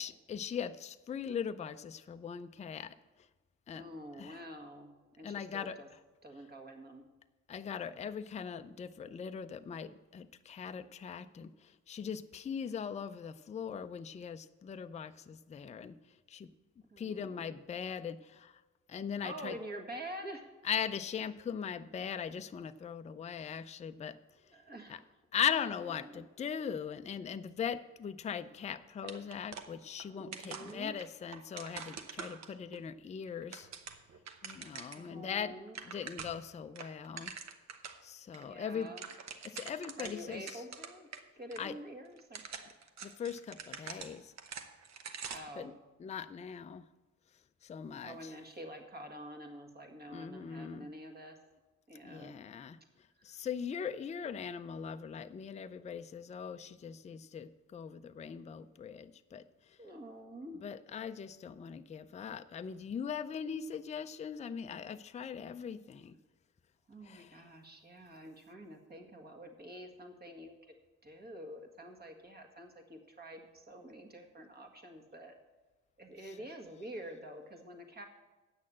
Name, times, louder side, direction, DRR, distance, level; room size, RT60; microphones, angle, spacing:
voice 1, 0.0-3.0 3.7-3.8 4.2-4.4 5.2-5.8 7.5-16.0 16.3-16.5 17.0-18.6 18.9-19.6 20.6-24.2 24.9-25.0 25.3-33.7 34.4-35.6 35.8-37.3 38.0-38.9 39.4-40.6 41.6-41.7 43.0-44.3 45.6-45.7 46.0-46.9 47.6-48.3 50.1-50.9 52.0-52.8 53.2-59.8 60.5-66.2 67.0-67.5 76.2-76.3, left 7 dB, 25° left, 10 dB, 0.4 m, -40 dB
voice 2, 3.7-4.9 5.2-5.9 6.2-7.0 16.9-17.6 19.2-20.5 24.5-25.0 26.0-26.2 30.2-30.9 34.9-35.8 38.4-39.0 40.0-41.1 41.4-42.5 45.3-45.7 48.0-51.4 51.9-52.4 53.3-53.4 59.8-60.6 66.9-70.5 71.0-75.3 76.0-78.0, right 1 dB, 30° right, 3 dB, 1.7 m, -47 dB
sound 1, 29.0-30.1 30.3-32.8 33.3-35.1 35.4-35.5 35.7-36.5 36.8-38.0 38.3-38.4 38.7-41.2 41.5-41.6 42.2-45.6, right 6 dB, 60° right, 0.9 m, -46 dB
8.6 x 6.4 x 7.5 m, 1.2 s
cardioid pair, 90°, 30 cm